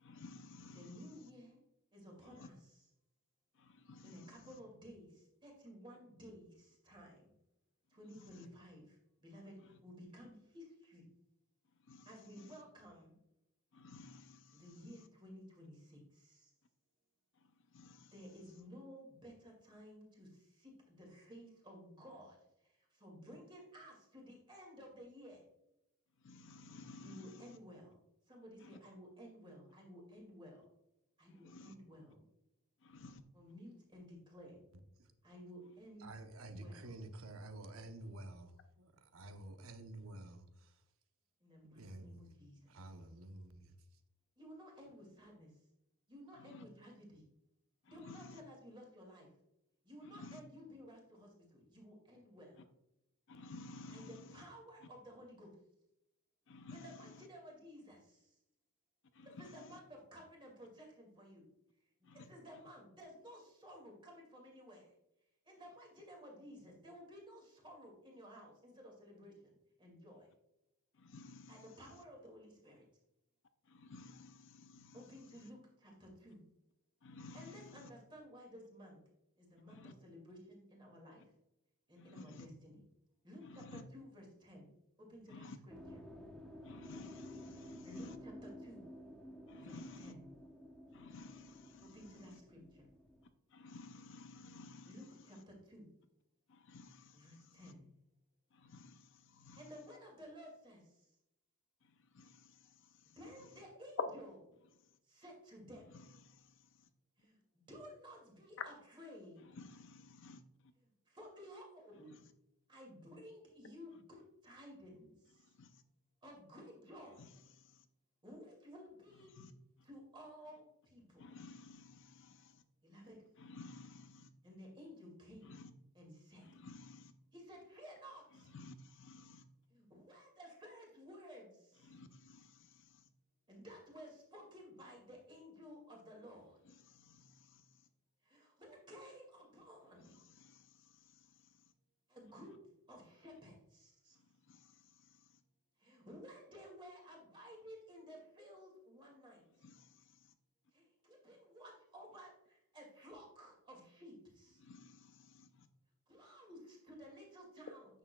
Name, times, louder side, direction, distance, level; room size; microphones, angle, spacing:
voice 1, 0.0-1.3 2.2-2.5 3.5-4.6 8.1-8.5 9.7-9.8 11.8-12.6 13.7-14.8 17.3-18.1 26.2-27.6 28.6-28.8 31.3-31.8 32.8-33.2 46.4-46.7 47.8-48.4 50.0-50.4 53.3-54.4 56.5-57.3 59.1-59.8 62.0-62.3 70.9-72.0 73.6-75.5 77.0-77.9 79.7-79.9 82.0-82.5 83.4-83.8 85.3-85.6 86.6-88.2 89.5-90.1 90.9-92.4 93.5-95.4 96.5-97.7 98.5-99.7 101.8-103.5 105.9-106.9 109.4-110.7 111.9-112.2 115.4-115.8 117.2-117.9 119.1-119.5 121.2-122.6 123.4-124.3 125.4-125.7 126.4-127.1 128.3-129.5 131.8-133.1 136.6-137.9 140.0-141.7 144.1-145.4 149.6-150.3 154.6-155.7, left 3 dB, 55° left, 0.5 m, -56 dB
voice 2, 0.7-1.6 1.9-2.8 4.0-7.3 7.9-11.1 12.1-13.2 14.5-16.5 18.1-25.5 27.0-28.0 28.3-30.7 31.2-32.2 33.3-34.6 35.2-36.1 36.5-37.0 41.4-42.7 44.4-45.6 46.1-47.2 47.9-49.3 49.8-52.6 53.9-55.5 56.7-58.4 59.2-61.5 62.0-64.9 65.5-70.3 71.5-72.9 74.9-76.4 77.3-79.0 79.4-81.2 81.9-82.8 83.2-84.7 85.0-85.7 87.6-88.9 89.5-90.3 91.8-92.9 94.8-95.9 97.1-97.9 99.6-101.1 103.2-104.0 105.0-106.0 107.2-109.5 110.8-112.1 112.7-115.6 116.2-117.3 118.2-119.4 119.8-121.3 122.8-123.2 124.4-125.6 125.9-126.5 127.3-128.5 129.7-132.0 133.5-136.6 138.2-140.2 142.1-142.5 142.9-144.2 145.8-149.4 150.7-154.6 156.1-158.0, equal, 20° right, 2.1 m, -55 dB
voice 3, 34.7-35.1 36.0-38.5 39.1-40.5 41.6-42.3 42.7-44.0, right 1 dB, 75° right, 0.8 m, -50 dB
sound 1, 85.7-93.3, equal, 5° left, 0.8 m, -53 dB
9.5 x 6.5 x 2.3 m
head